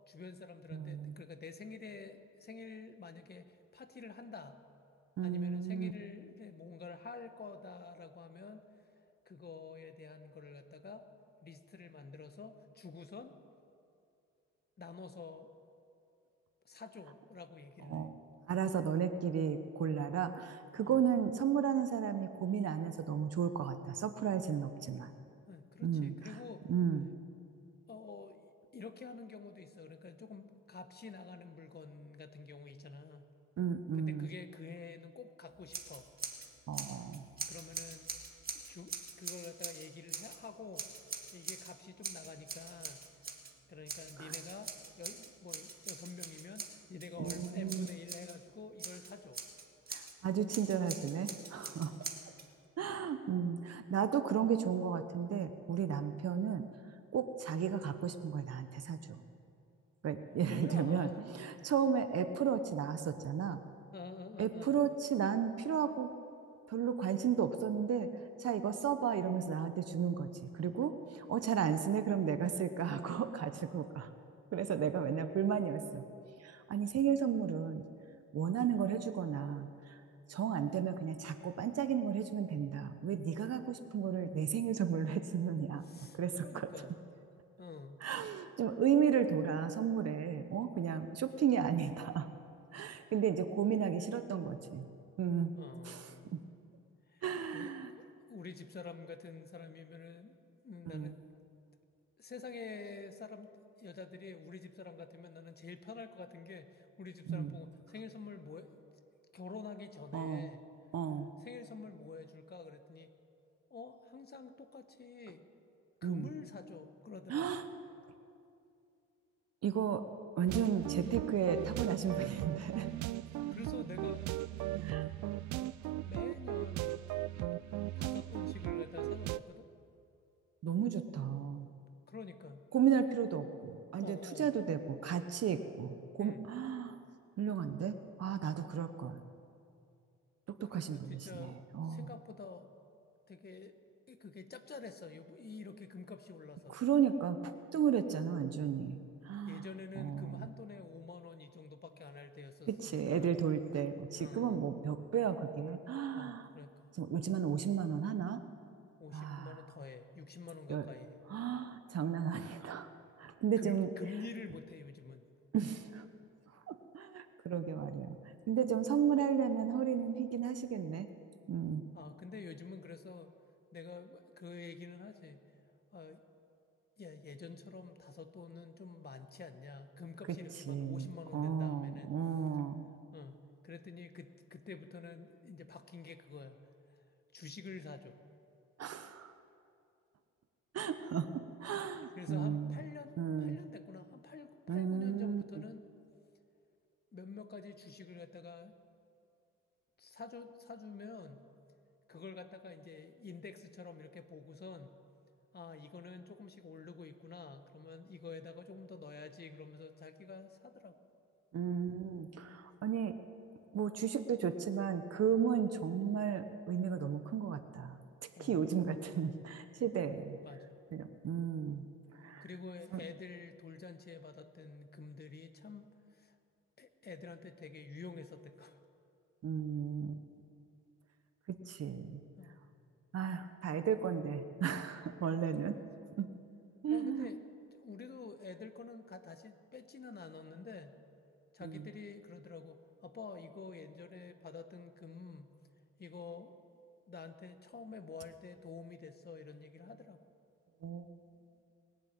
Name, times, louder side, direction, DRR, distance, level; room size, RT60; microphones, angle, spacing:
voice 1, 0.1-4.6 5.2-8.6 9.3-11.1 11.4-13.4 14.8-15.5 16.6-18.1 20.8-21.0 25.5-26.6 27.9-33.3 33.9-36.1 37.5-38.1 38.5-40.9 41.3-43.0 43.7-49.4 51.8-52.0 60.3-61.2 63.9-64.7 85.9-87.0 87.6-88.0 95.5-96.4 97.1-97.2 97.5-100.4 100.6-101.2 102.2-103.5 103.8-108.8 109.3-110.6 111.4-113.1 113.7-115.4 116.0-117.5 123.5-124.3 125.5-125.7 126.0-127.0 128.0-129.7 132.1-132.7 134.0-134.5 136.2-136.5 140.7-142.7 143.3-143.8 144.1-146.8 149.5-153.5 154.2-154.7 156.1-156.9 159.0-161.2 163.6-165.3 171.9-173.3 173.7-175.4 175.9-176.2 177.0-182.2 183.1-183.4 183.6-186.6 186.9-187.0 187.3-188.2 192.1-195.8 197.1-198.7 200.0-201.4 202.1-204.9 205.5-211.0 218.4-218.8 220.4-220.8 222.4-226.4 226.8-228.8 232.4-232.6 235.7-235.8 236.9-237.4 237.7-241.0 241.5-245.5 246.0-246.6 247.1-250.2, left 4 dB, 35° left, 10 dB, 1.1 m, -49 dB
voice 2, 0.7-1.1 5.2-5.9 17.9-18.1 18.5-25.1 25.8-26.2 26.7-27.1 33.6-34.3 36.7-37.3 44.2-44.4 47.2-47.9 49.9-51.9 52.8-56.6 57.1-59.2 60.0-61.1 61.3-63.6 64.4-66.1 66.7-68.1 68.4-74.1 74.5-76.0 76.4-77.8 78.3-80.0 80.3-85.9 86.2-86.7 88.0-92.3 92.7-94.9 95.2-95.5 95.8-96.4 97.2-97.9 100.9-101.1 107.3-107.6 110.1-110.5 110.9-111.3 116.0-116.3 117.3-117.6 119.6-120.0 120.4-122.9 124.8-125.0 130.6-131.7 132.7-137.0 137.4-139.2 140.5-142.1 146.7-149.0 149.2-149.7 149.9-150.4 152.7-156.5 157.0-158.4 159.1-159.5 160.7-160.9 161.3-162.9 163.2-163.9 165.5-166.0 166.7-168.2 168.5-171.1 171.5-171.8 180.7-182.9 188.8-189.3 190.7-192.8 193.2-193.6 194.7-195.4 211.5-213.2 213.7-220.4 220.9-221.9 222.2-222.4 222.9-223.0 229.4-230.2 231.5-232.2 233.1-235.8 236.2-236.3 236.8-237.3 241.6-241.8 250.8-251.1, right 8 dB, 55° right, 10 dB, 1.0 m, -34 dB
Scissors, 35.7-36.5 36.7-40.4 40.8-41.7 42.0-43.5 43.9-48.4 48.8-50.1 50.5-52.5, right 4 dB, 30° right, 1.7 m, -44 dB
sound 1, 120.5-129.4, right 16 dB, 70° right, 0.4 m, -38 dB
21.0 x 7.6 x 8.7 m, 2.5 s
cardioid pair, 90°, 30 cm